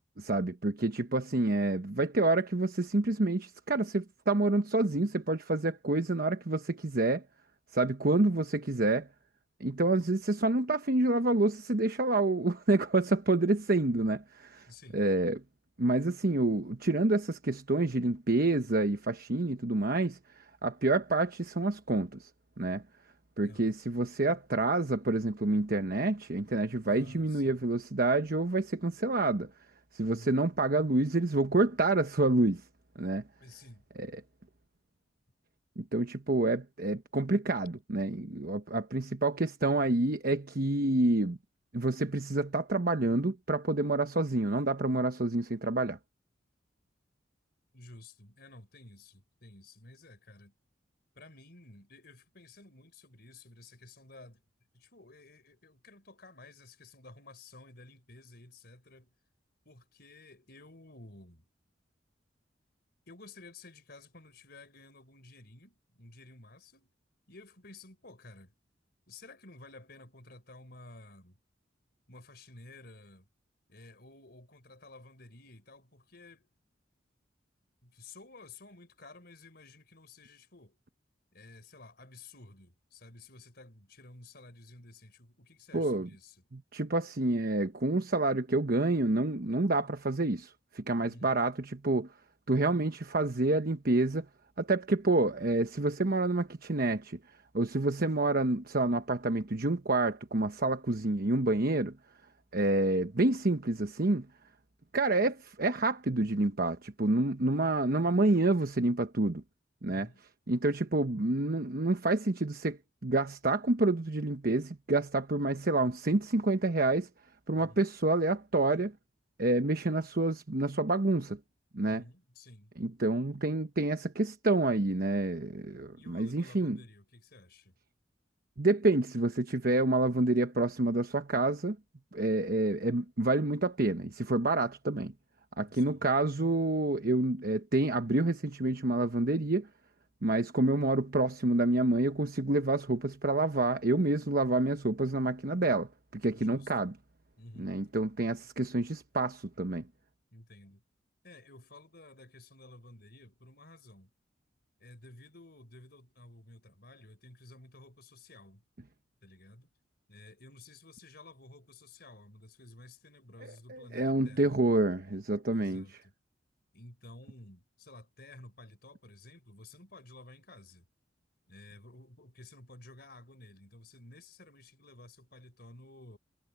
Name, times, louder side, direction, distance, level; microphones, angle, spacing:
voice 1, 0.2-7.2 7.7-9.1 9.6-14.7 14.9-15.4 15.8-22.3 22.6-22.8 23.4-29.5 29.9-32.6 33.0-33.2 34.0-34.2 35.8-41.4 41.7-46.0 85.7-86.1 86.5-92.1 92.5-94.3 94.6-97.2 97.5-102.0 102.5-104.3 104.9-109.4 109.8-110.1 110.5-117.1 117.5-118.9 119.4-121.4 121.7-122.0 122.8-126.8 128.6-131.8 132.1-135.1 135.6-139.7 140.2-146.9 147.6-149.8 163.7-165.8, right 2 dB, 55° right, 1.1 m, -28 dB
voice 2, 14.7-15.1 23.4-23.8 26.9-27.6 30.1-30.4 33.4-33.9 47.7-50.5 51.1-54.4 54.7-59.1 59.6-61.5 63.1-66.9 67.3-68.5 69.1-71.4 72.1-73.3 73.7-76.5 77.8-80.8 81.3-86.4 91.1-91.4 109.9-110.2 117.5-117.9 121.8-122.7 126.0-127.8 135.6-136.0 146.3-146.9 147.4-147.7 150.3-150.8 151.2-154.1 154.8-158.6 159.2-159.7 160.1-164.6 165.5-166.1 166.7-170.9 171.5-176.2, left 2 dB, 60° left, 5.0 m, -53 dB
head